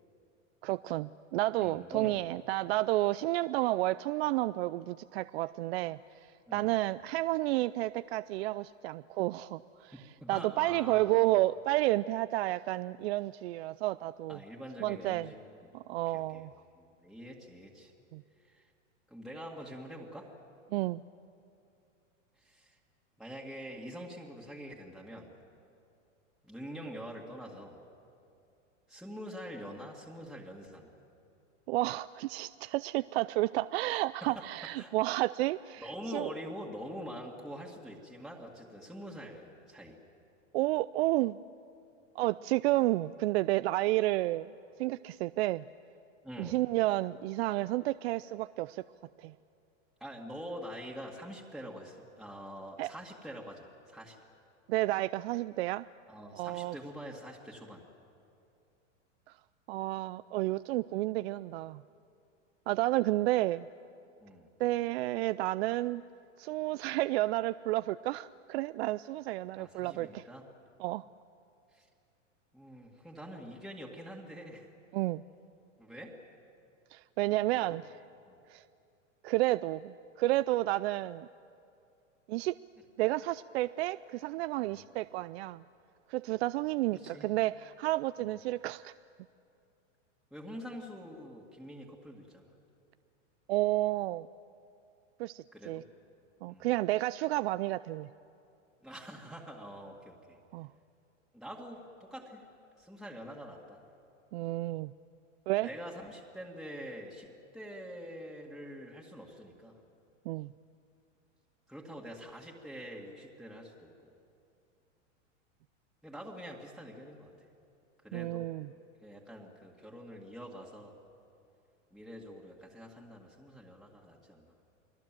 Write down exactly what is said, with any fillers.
그렇군. 나도 음, 동의해. 나, 나도 십 년 동안 월 천만 원 벌고 무직할 것 같은데 음. 나는 할머니 될 때까지 일하고 싶지 않고 나도 빨리 아, 벌고 빨리 은퇴하자 약간 이런 주의라서 아, 나도 두 일반적인 이런 번째, 식으로. 오케이, 오케이. 어, 어, 이해했지, 이해했지. 그럼 내가 한번 질문해볼까? 응, 만약에 이성 친구를 사귀게 된다면 능력 여하를 떠나서 스무 살 연하, 스무 살 연상. 와, 진짜 싫다, 둘 다. 뭐 하지? 너무 심, 어리고 너무 많고 할 수도 있지만 어쨌든 스무 살 차이. 오, 오. 어, 지금, 근데 내 나이를 생각했을 때 응. 이십 년 이상을 선택할 수밖에 없을 것 같아. 아, 너 나이가 삼십 대라고 했어. 어, 에, 사십 대라고 하자. 사십. 내 나이가 사십 대야? 어, 삼십 대 어, 후반에서 사십 대 초반. 아, 어, 이거 좀 고민되긴 한다. 아, 나는 근데, 음. 그때 나는 스무 살 연하를 골라볼까? 그래, 난 스무 살 아, 연하를 골라볼게. 사십이니까. 어, 음, 그럼 나는 이견이 없긴 한데. 응. 왜? 왜냐면, 그래도, 그래도 나는 이십, 내가 사십 대일 때 그 상대방은 이십 대일 거 아니야. 그래, 둘 다 성인이니까. 그치. 근데 할아버지는 싫을 것 같아. 왜 홍상수, 김민희 커플도 있잖아. 어, 그럴 수 그래도. 있지. 어, 음. 그냥 내가 슈가 마미가 될래. 어, 오케이, 오케이. 어, 나도 똑같아. 스무 살 연하가 낫다. 음, 왜? 내가 삼십 대인데 십 대를 할 수는 없으니까. 음, 그렇다고 내가 사십 대, 육십 대를 할 수도 없고. 근데 나도 그냥 비슷한 의견인 것 같아. 그래도 음, 그냥 약간 그 결혼을 이어가서 미래적으로 약간 생각한다면 스무 살 연하가 낫지 않나.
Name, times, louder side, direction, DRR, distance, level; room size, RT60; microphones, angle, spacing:
voice 1, 0.6-9.9 10.3-14.4 14.8-15.3 15.7-16.5 18.1-18.2 20.7-21.0 31.7-36.3 40.5-41.4 42.2-44.5 44.8-45.6 46.4-48.8 49.2-49.3 52.8-52.9 54.7-55.9 56.3-56.7 59.7-61.8 62.7-63.7 64.6-66.0 66.4-70.2 70.8-71.0 74.9-75.2 76.9-77.8 78.5-78.6 79.2-81.3 82.3-82.5 83.0-85.6 86.1-88.9 93.5-94.3 95.2-95.8 96.4-98.1 100.5-100.7 104.3-104.9 105.5-105.7 110.3-110.5 118.1-118.7, right 17 dB, 55° right, 15 dB, 0.5 m, -31 dB
voice 2, 1.6-2.2 6.5-6.8 9.9-11.1 14.3-15.4 15.6-16.5 16.8-17.9 18.4-18.7 19.1-20.3 22.4-22.8 23.2-25.4 26.4-27.8 28.9-30.9 34.2-34.5 34.7-34.9 35.8-40.0 46.2-46.6 50.0-54.2 56.1-57.8 64.2-64.5 69.5-70.5 71.7-71.9 72.5-74.7 75.8-76.1 77.5-77.8 78.3-78.4 84.6-84.8 86.9-87.3 88.2-88.3 90.3-92.4 95.5-95.8 96.5-96.7 98.8-100.4 101.3-102.4 102.8-103.8 105.6-109.8 111.7-113.9 116.0-117.3 118.0-118.5 119.0-120.9 121.9-124.5, equal, ahead, -3 dB, 2.1 m, -45 dB
29.5 x 20.0 x 7.6 m, 2.6 s
hypercardioid pair, 130°, 38 cm